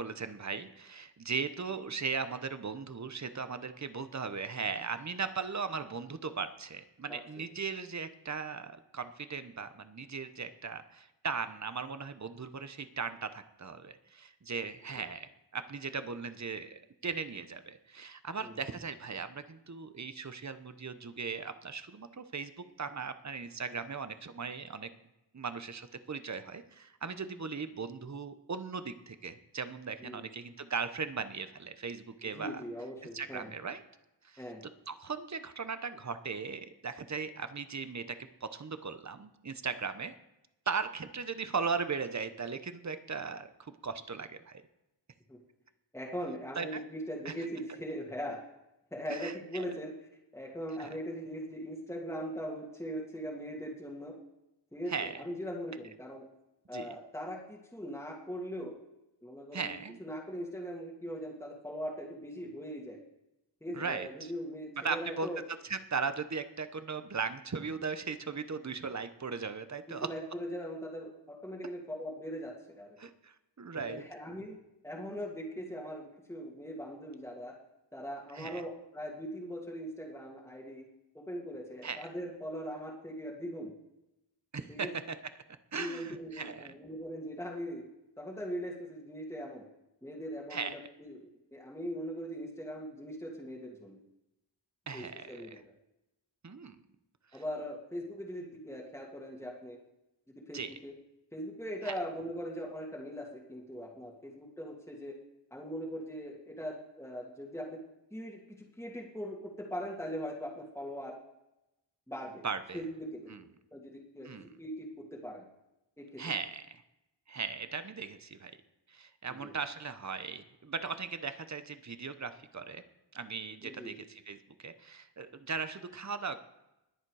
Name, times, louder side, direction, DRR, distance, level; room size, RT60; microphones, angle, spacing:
voice 1, 0.0-24.9 25.3-32.6 33.1-33.8 34.2-34.4 34.9-40.1 40.7-44.6 46.6-46.8 47.2-47.5 49.1-49.6 50.8-50.9 54.9-55.2 56.7-56.9 59.5-60.0 63.7-64.3 64.7-65.3 65.6-70.1 73.0-74.0 78.3-78.6 81.8-82.1 84.5-85.2 85.7-86.7 90.5-90.8 94.9-95.4 96.4-96.8 97.3-97.4 100.5-100.8 101.8-101.9 112.4-112.8 113.3-113.4 114.2-114.5 116.2-116.8 117.3-118.5 118.9-122.8 123.1-126.4, right 5 dB, 40° right, 11 dB, 0.9 m, -38 dB
voice 2, 7.1-7.5 18.4-18.6 30.0-30.2 32.2-33.5 34.4-34.6 45.3-45.4 45.9-48.4 48.9-49.9 50.3-54.1 54.7-56.3 56.7-58.8 59.2-59.7 60.0-63.0 63.6-65.4 69.9-72.9 73.8-74.6 74.8-77.6 77.9-80.9 81.1-83.7 84.7-84.9 85.7-87.9 88.2-89.6 90.0-90.7 91.0-91.2 91.5-94.0 94.9-95.6 97.3-99.8 100.4-100.9 101.3-105.2 105.5-107.8 108.1-111.1 112.1-112.4 112.7-113.3 113.7-114.3 114.6-115.4 116.0-116.2 119.3-119.5 123.6-124.0, equal, 5° left, -3 dB, 2.0 m, -40 dB
20.5 x 7.3 x 4.8 m, 0.94 s
wide cardioid pair, 65°, 44 cm